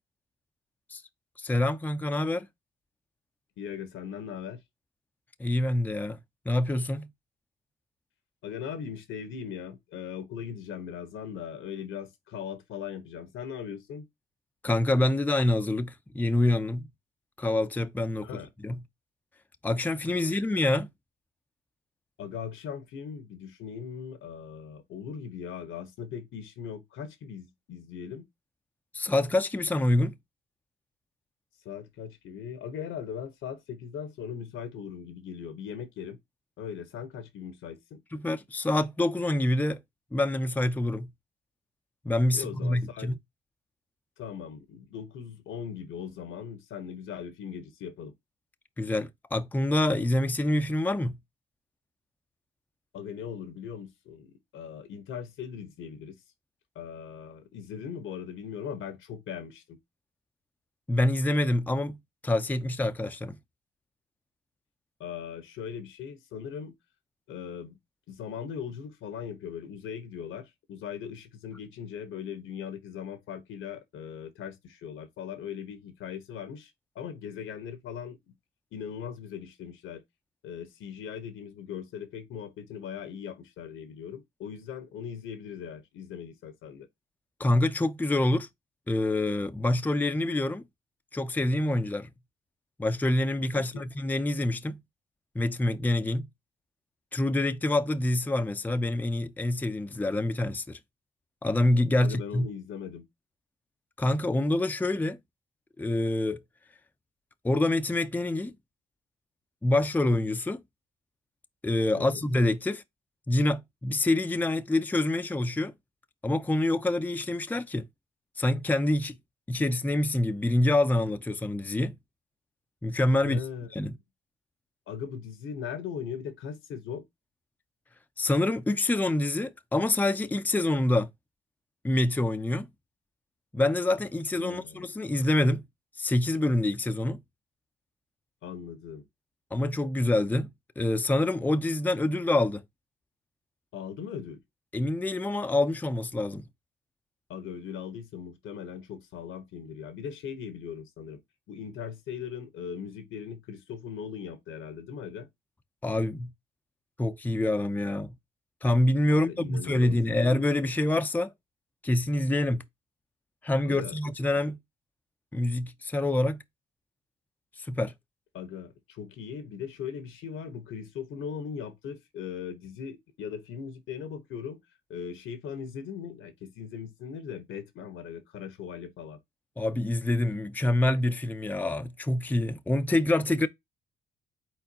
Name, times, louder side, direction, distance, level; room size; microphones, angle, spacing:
voice 1, 1.4-2.5 5.4-6.2 6.5-7.1 14.6-16.9 17.4-18.3 18.6-18.8 19.6-20.9 28.9-30.1 38.1-39.8 40.1-41.1 42.0-43.2 48.8-51.2 60.9-62.0 62.2-63.4 87.4-88.5 88.9-90.6 91.1-92.1 92.8-94.8 95.3-96.2 97.1-100.8 101.4-102.5 104.0-105.2 105.8-106.4 107.4-108.5 109.6-110.6 111.6-112.8 113.3-115.7 116.2-117.9 118.4-119.2 119.5-121.9 122.8-123.4 123.7-123.9 128.2-131.1 131.8-132.7 133.5-135.6 136.0-137.2 139.5-140.5 140.8-142.6 144.7-146.4 155.8-156.3 157.0-158.1 158.6-161.3 161.8-162.6 163.4-164.6 165.3-166.4 167.6-167.9 179.6-183.5, left 1 dB, 10° left, 0.5 m, -26 dB
voice 2, 3.6-4.6 8.4-14.1 18.2-18.5 22.2-28.2 31.6-36.2 36.6-38.0 42.3-43.1 44.2-48.1 52.9-56.2 56.7-59.8 65.0-66.7 67.3-67.8 68.1-78.2 78.7-80.0 80.4-86.9 93.5-93.8 102.0-103.1 111.9-112.2 123.2-123.7 124.9-127.1 134.4-134.8 138.4-139.1 143.7-144.4 147.3-151.2 151.5-155.3 159.1-160.3 163.6-164.0 168.3-174.6 174.9-179.2 183.4-183.5, left 7 dB, 80° left, 1.1 m, -39 dB
4.4 x 4.2 x 2.7 m
cardioid pair, 90°, 20 cm